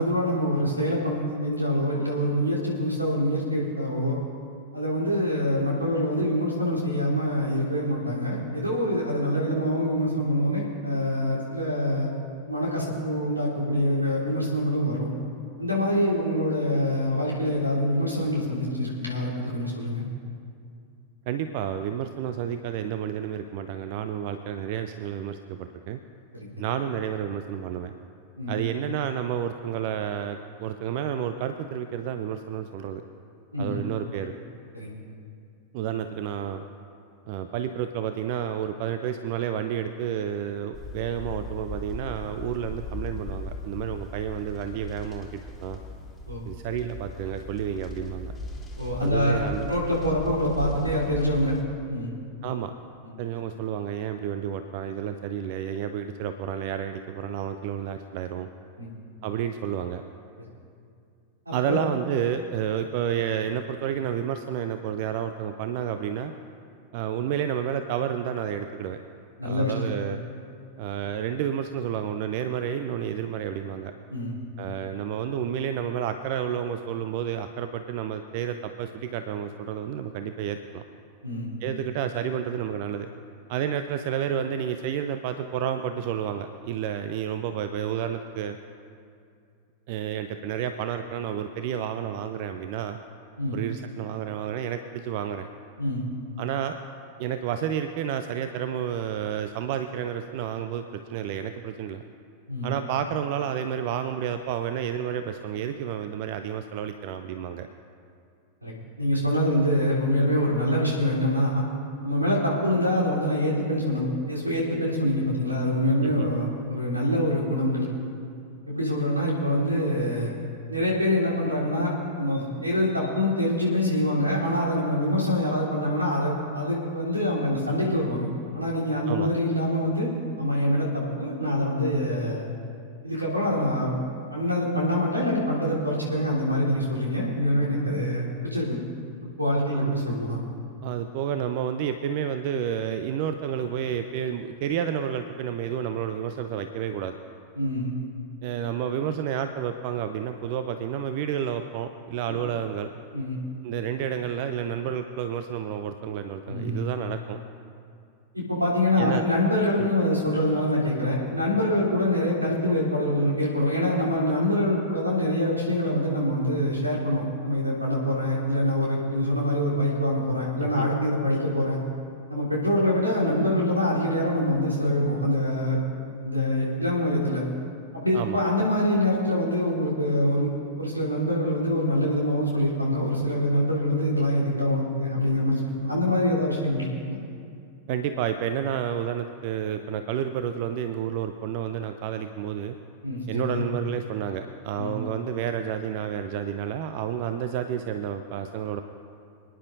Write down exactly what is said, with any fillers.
அதுவாக நம்ம ஒரு செயலை பண்ண நினைச்சாலோ இல்லை ஒரு முயற்சி புதுசாக ஒரு முயற்சி எடுத்தாவோ அதை வந்து மற்றவர்கள் வந்து விமர்சனம் செய்யாமல் இருக்கவே மாட்டாங்க. ஏதோ ஒரு அது நல்ல விதமாகவும் விமர்சனம் பண்ணுவாங்க. சில மன கசப்பு உண்டாக்கக்கூடிய விமர்சனங்களும் வரும். இந்த மாதிரி உங்களோட வாழ்க்கையில் ஏதாவது விமர்சனங்கள் சந்திச்சிருக்கீங்க, அதை பற்றி கொஞ்சம் சொல்லுங்கள். கண்டிப்பா. விமர்சனம் சந்திக்காத எந்த மனிதனும் இருக்க மாட்டாங்க. நானும் வாழ்க்கையில நிறைய விஷயங்கள விமர்சிக்கப்பட்டிருக்கேன். சரிங்க. நானும் நிறைய பேர விமர்சனம் பண்ணுவேன். அது ம். என்னன்னா, நம்ம ஒருத்தங்கள ஒருத்தங்க மேல நம்ம ஒரு கருத்து தெரிவிக்கிறது தான் விமர்சனம்னு சொல்றது. அதோட ம். இன்னொரு பேரு. சரிங்க. உதாரணத்துக்கு நான் அ பள்ளி பருவத்தில பார்த்தீங்கன்னா, ஒரு பதினெட்டு வயசுக்கு முன்னாலயே வண்டி எடுத்து வேகமா ஓட்டும்போது பார்த்தீங்கன்னா, ஊர்ல இருந்து கம்ப்ளைண்ட் பண்ணுவாங்க. இந்த மாரி உங்க பையன் வந்து வண்டிய வேகமா ஓட்டிட்டு இருக்கான். ஓ! இது சரியில்ல பார்த்துக்கங்க, சொல்லி வைங்க அப்டிம்பாங்க. ஓ! அந்த அதுவுமே ரோட்ல போறப்போ உங்கள பார்த்துட்டே தெரிஞ்சவங்க. ம். ஆமா. தெரிஞ்சவங்க சொல்லுவாங்க. "ஏன் இப்படி வண்டி ஓட்டுறான்? இதெல்லாம் சரியில்ல. எங்கேயா போய் இடிச்சிட போறான், இல்ல யாரையா இடிக்க போறான், இல்ல அவன் கீழ விழுந்தா ஆக்சிடென்ட் ஆயிரும்." ம். அப்படின்னு சொல்லுவாங்க. சரி. அப்ப அதெல்லாம் வந்து அ இப்ப எ என்ன பொறுத்தவரைக்கும் நான் விமர்சனம் என்ன பொறுத்து யாராவது ஒருத்தவங்க பண்ணாங்க அப்படின்னா, அ உண்மையிலேயே நம்ம மேல தவறு இருந்தா நான் அத எடுத்துக்கிடுவேன். நல்ல அதாவது விஷயம். அ ரெண்டு விமர்சனம் சொல்லுவாங்க. ஒண்ணு நேர்மறை, இன்னொன்னு எதிர்மறை அப்படிம்பாங்க. ம். அ நம்ம வந்து உண்மையிலேயே நம்ம மேல அக்கறை உள்ளவங்க சொல்லும்போது, அக்கறைப்பட்டு நம்ம செய்ற தப்ப சுட்டிக்காட்டுறவங்க சொல்றத வந்து நம்ம கண்டிப்பா ஏத்துக்கலாம். ம். ஏத்துக்கிட்டு அத சரி பண்றது நமக்கு நல்லது. அதே நேரத்தில சில பேர் வந்து நீங்க செய்யறத பார்த்து பொறாமப்பட்டு சொல்லுவாங்க. இல்ல நீ ரொம்ப ப இப்ப உதாரணத்துக்கு அ என்ட்ட இப்ப நெறையா பணம் இருக்குன்னா, நான் ஒரு பெரிய வாகனம் வாங்குறேன் அப்டின்னா, ஒரு ம். இருசக்கர வாங்குறேன் வாங்குறேன் எனக்கு பிடிச்சு வாங்குறேன். ம். ஆனா, எனக்கு வசதி இருக்கு. நான் சரியா திறம சம்பாதிக்கிறேங்கிற விஷயம் நான் வாங்கும்போது பிரச்சனை இல்ல. எனக்கு பிரச்சனை இல்ல. ஆனா ம். பார்க்குறவங்களால அதே மாரி வாங்க முடியாதப்போ அவங்க என்ன எதிர்மறையா பேசுவாங்க. "எதுக்கு இவன் இந்த மாரி அதிகமா செலவழிக்கிறான்?" அப்டிம்பாங்க. கரெக்ட். நீங்க சொன்னது வந்து உண்மையாலுமே ஒரு நல்ல விஷயம் என்னன்னா, நம்ம மேல தப்பு இருந்தா அத வந்து நான் ஏத்துப்பேன்னு சொன்னோம். ஏசு ஏத்துப்பேன்னு சொன்னீங்க பார்த்தீங்களா? அது உண்மையாலுமே ம்ஹ்ம். ஒரு நல்ல ஒரு குணங்கள். எப்படி சொல்றேன்னா, இப்ப வந்து நிறைய பேர் என்ன பண்றாங்கன்னா, நம்ம செய்றது தப்புன்னு தெரிஞ்சுமே செய்வாங்க. ஆனா, அத நம்ம விமர்சனம் யாராவது பண்ணாங்கன்னா, அத அதுக்கு வந்து அவங்க அந்த சண்டைக்கு வருவாங்க. ஆனா, நீங்க அந்த ஆமா. மாதிரி இல்லாம வந்து, ஆமா என் மேல தப்பு. நான் அத வந்து இதுக்கப்புறம் அத நான் பண்ணது பண்ண மாட்டேன். இல்லாட்டி பண்றத குறைச்சுக்கிறேன். அந்த மாரி நீங்க சொல்றீங்க. உண்மையாலுமே எனக்கு அது பிடிச்சிருக்கு. குட் குவாலிட்டி அப்படின்னு சொல்லலாம். அது போக நம்ம வந்து எப்பயுமே வந்து இன்னொருத்தவங்களுக்கு போய் எப்பயும் தெரியாத நபர்கள்ட்ட போய் நம்ம எதுவும் நம்மளோட விமர்சனத்த வைக்கவே கூடாது. ம். அ நம்ம விமர்சனம் யார்ட்ட வைப்பாங்க அப்டின்னா, பொதுவா பார்த்தீங்கன்னா, நம்ம வீடுகள்ல வைப்போம். இல்ல அலுவலகங்கள். ம். இந்த ரெண்டு இடங்கள்ல இல்ல நண்பர்களுக்குள்ள விமர்சனம் பண்ணுவோம் ஒருத்தவங்கள இன்னொருத்தவங்க. ம். இதுதான் நடக்கும். இப்போ பார்த்தீங்கன்னா, ஏன்னா ம். நண்பர்கள்னு சொல்றதுனால நான் கேட்கிறேன். நண்பர்கள் கூட நிறைய கருத்து வேறுபாடுகள் ஏற்படும். ஏன்னா, நம்ம நண்பர்கள் கூட தான் நிறைய விஷயங்கள வந்து நம்ம வந்து ஷேர் பண்ணுவோம். நம்ம இத பண்ண போறேன், இல்ல நான் ஒரு நீங்க சொன்ன மாரி ஒரு பைக் வாங்க போறேன், இல்ல நான் ம்ஹ்ம். அடுத்து இது படிக்க போறேன். நம்ம பெற்றோர்கள விட நண்பர்கள்ட்ட தான் அதிக நேரம் நம்ம வந்து செலவிடுவோம். அந்த இந்த இளம் வயதில. அப்படி ஆமா. இருக்கும்போது அந்த மாதிரி நேரத்தில வந்து உங்களுக்கு ஒரு ஒரு சில நண்பர்கள் வந்து ஒரு நல்ல விதமாவும் சொல்லியிருப்பாங்க. ஒரு சில நண்பர்கள் வந்து இதெல்லாம் எதுக்குடா உனக்கு அப்படிங்கிற மாரி சொல்லியிருப்பாங்க. அந்த மாதிரி ஏதாவது விஷயங்கள் இருக்குங்களா? கண்டிப்பா. இப்ப என்னன்னா உதாரணத்துக்கு இப்ப நான் கல்லூரி பருவத்தில வந்து எங்க ஊர்ல ஒரு பொண்ண வந்து நான் காதலிக்கும்போது, ம். என்னோட சரிங்க. நண்பர்களே சொன்னாங்க. அவங்க ம். வந்து வேற ஜாதி, நான் வேற ஜாதினால, அவங்க அந்த ஜாதிய சேர்ந்த பசங்களோட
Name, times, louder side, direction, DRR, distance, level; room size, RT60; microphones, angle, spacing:
voice 1, 0.0-4.1 4.7-12.1 12.5-15.1 15.6-20.0 26.3-26.5 28.4-28.6 33.5-33.8 34.7-34.9 46.3-46.4 48.8-49.4 49.7-51.5 51.9-52.1 58.8-58.9 61.5-61.8 69.4-69.7 74.1-74.3 81.2-81.5 93.4-93.6 95.8-96.0 102.5-102.7 108.6-111.6 112.0-117.9 118.7-120.3 120.7-121.9 122.2-128.3 128.5-130.1 130.4-132.5 133.0-133.9 134.3-138.8 139.4-140.4 147.5-147.9 153.1-153.4 156.5-156.9 158.3-171.8 172.3-175.8 176.2-177.4 178.0-180.5 180.8-187.2 193.0-193.6 194.8-194.9, left 1 dB, 85° right, -6 dB, 3.5 m, -25 dB
voice 2, 21.3-26.0 26.6-27.9 28.5-33.0 33.6-34.3 35.7-36.6 37.3-45.8 46.5-48.3 49.0-49.7 52.4-52.7 53.2-58.5 59.2-60.0 61.5-66.3 66.9-69.0 69.4-70.2 70.8-73.9 74.6-80.8 81.6-83.1 83.5-88.6 89.9-93.0 93.5-95.5 96.4-96.7 97.2-102.0 102.6-107.7 116.0-116.3 129.1-129.3 139.7-140.0 140.8-147.1 148.4-152.9 153.6-157.4 159.0-159.2 159.8-159.9 170.6-170.9 178.1-178.4 187.9-192.8 193.3-198.8, right 9 dB, 50° right, 9 dB, 0.5 m, -30 dB
sound 1, 40.7-51.6, left 2 dB, 10° left, 2.7 m, -38 dB
27.0 x 10.0 x 2.6 m, 2.4 s
figure-of-eight pair, 90°, 0 cm